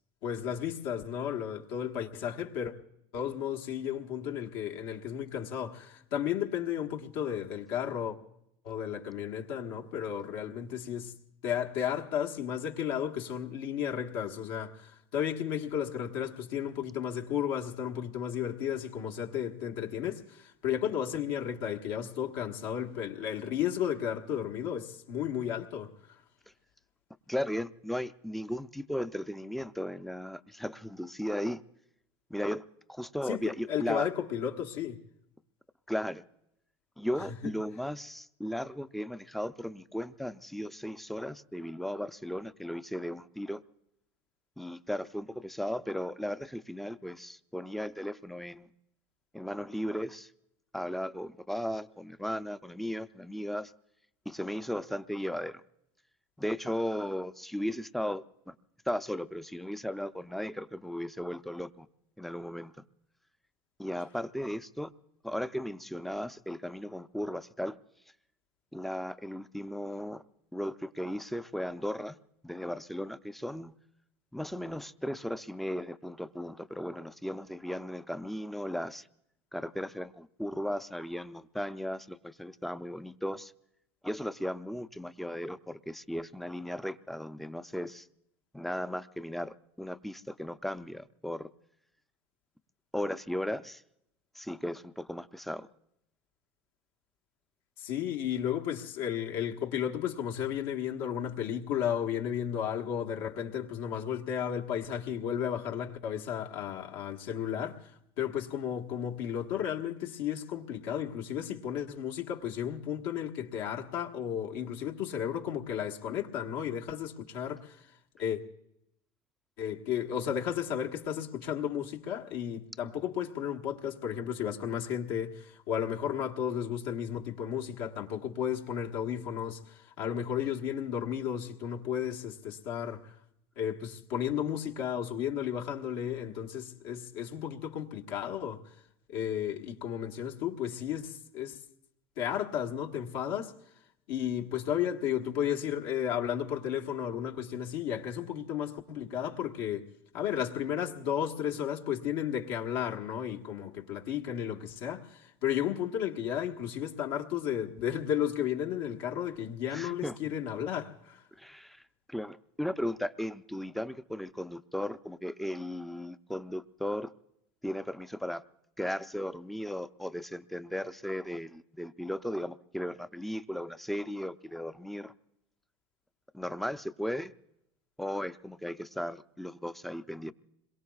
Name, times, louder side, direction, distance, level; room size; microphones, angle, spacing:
voice 1, 0.2-2.7 3.1-8.2 8.6-11.2 11.4-25.9 33.3-35.0 97.8-107.9 108.2-117.9 118.2-118.4 119.6-133.1 133.6-138.6 139.1-141.6 142.2-143.5 144.1-149.9 150.1-161.2, left 9 dB, 75° left, 1.5 m, -33 dB
voice 2, 27.3-31.6 32.3-32.6 32.9-34.1 35.9-36.2 37.0-43.6 44.6-48.7 49.3-50.3 50.7-53.7 54.3-55.6 56.4-58.5 58.9-61.9 62.2-62.7 63.8-64.9 65.2-67.8 68.7-70.2 70.5-72.2 72.4-73.7 74.3-79.1 79.5-83.5 84.0-88.1 88.5-91.5 92.9-93.8 94.3-95.7 159.7-160.2 161.4-161.8 162.1-167.1 167.6-168.4 168.8-175.1 176.3-177.3 178.0-180.3, equal, ahead, 0.5 m, -36 dB
26.5 x 22.5 x 2.4 m
supercardioid pair, 110°, 13 cm